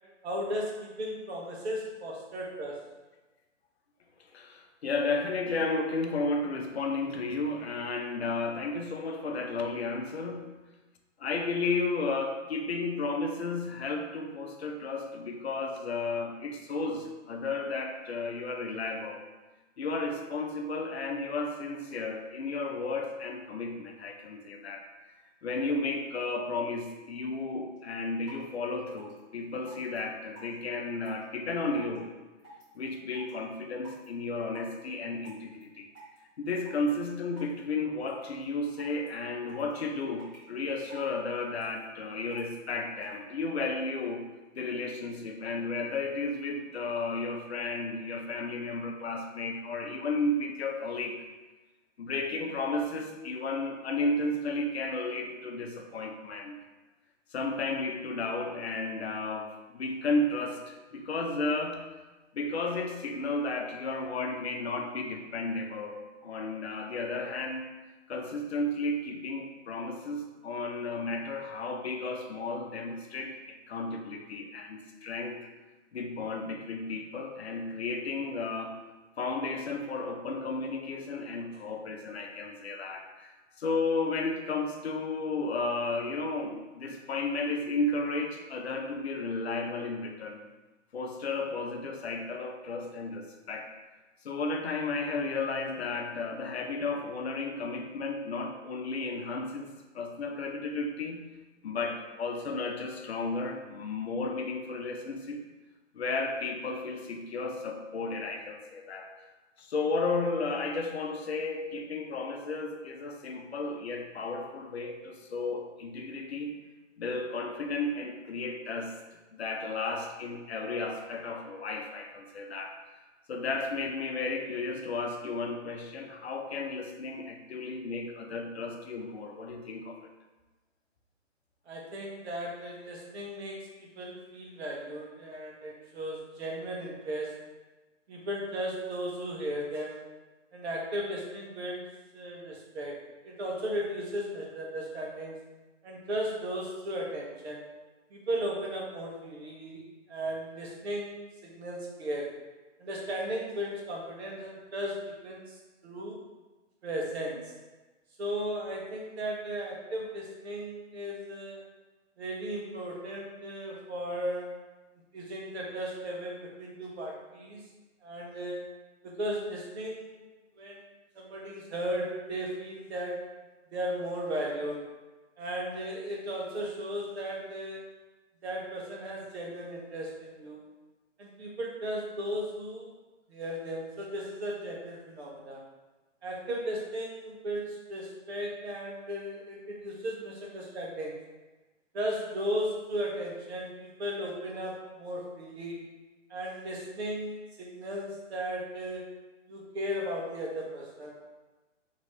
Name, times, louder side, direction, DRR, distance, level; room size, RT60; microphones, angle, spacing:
voice 1, 0.2-2.8 131.7-137.4 138.1-140.1 140.5-145.4 145.8-147.7 148.1-152.4 152.8-156.2 156.8-157.5 158.2-161.6 162.2-164.6 165.1-167.6 168.0-168.7 169.0-170.2 170.6-170.8 171.1-173.3 173.7-174.9 175.4-177.9 178.4-180.6 181.2-182.9 183.3-185.6 186.2-191.2 191.9-195.9 196.3-199.0 199.5-201.2, equal, 60° right, -2 dB, 1.2 m, -36 dB
voice 2, 4.3-10.4 11.2-19.3 19.8-24.9 25.4-32.1 32.7-35.9 36.4-44.2 44.6-51.2 52.0-56.6 57.3-61.8 62.3-67.7 68.1-75.4 75.9-78.8 79.2-90.5 90.9-93.7 94.2-99.7 99.9-101.2 101.6-105.4 105.9-109.2 109.6-116.6 117.0-119.0 119.3-122.8 123.3-130.0, left 3 dB, 60° left, 4 dB, 0.7 m, -33 dB
sound 1, 27.8-27.9 28.3-28.4 28.9-29.2 29.7-30.0 30.3-30.6 31.0-31.2 31.7-32.0 32.4-32.7 33.1-33.3 33.8-34.0 34.5-34.7 35.2-35.6 35.9-36.2 36.5-36.9 37.4-37.6 38.1-38.4 38.7-39.1 39.4-39.7 40.2-40.4 40.9-41.0 41.3-41.8 42.3-42.5 43.0-43.1, right 3 dB, 10° right, 0.9 m, -51 dB
4.2 x 3.1 x 3.1 m, 1.2 s
hypercardioid pair, 155°, 37 cm